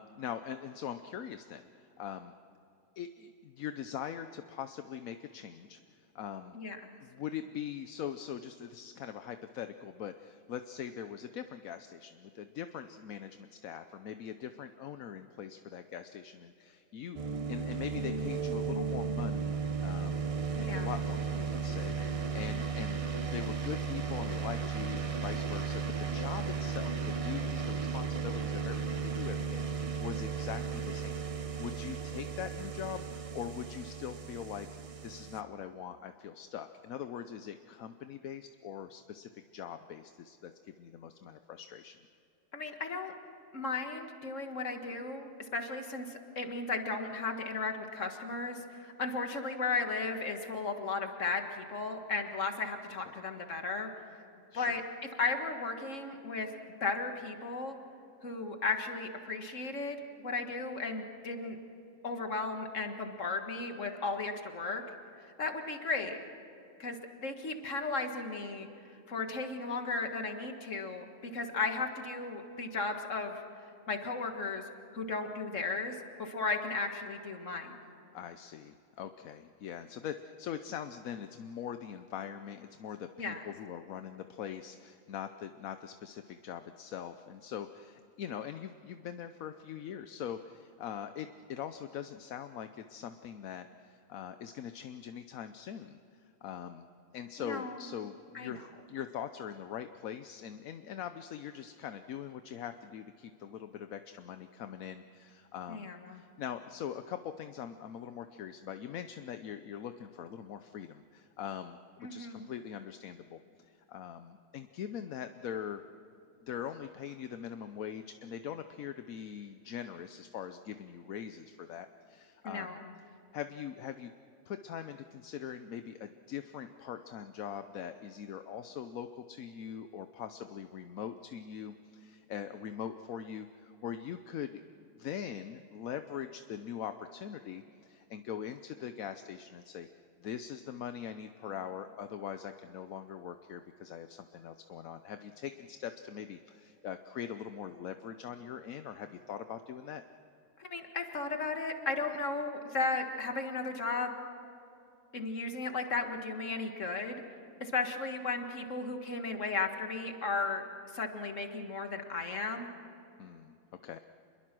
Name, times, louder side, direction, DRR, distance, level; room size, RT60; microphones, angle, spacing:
voice 1, 0.0-2.3 3.0-6.5 7.0-19.5 19.8-42.0 53.1-53.2 54.5-54.7 78.1-96.9 97.1-98.6 98.9-115.8 116.4-122.8 123.3-124.1 124.5-139.9 140.2-150.0 163.2-163.6 163.8-164.0, left 9 dB, 80° left, 9 dB, 1.2 m, -42 dB
voice 2, 6.5-7.0 20.5-20.9 22.0-22.1 42.5-43.1 43.5-54.2 54.5-56.5 56.8-57.8 58.2-61.6 62.0-64.8 65.2-66.2 66.8-68.7 69.1-73.4 73.9-74.6 74.9-77.8 83.2-83.4 97.4-97.9 98.3-98.6 105.7-106.2 112.0-112.5 122.4-123.0 150.6-154.1 155.1-157.2 157.6-160.6 160.9-162.7, left 4 dB, 65° left, 5 dB, 2.1 m, -35 dB
sound 1, 17.1-35.4, right 5 dB, 30° right, 0.7 m, -35 dB
27.0 x 22.0 x 6.1 m, 2.7 s
omnidirectional pair, 1.4 m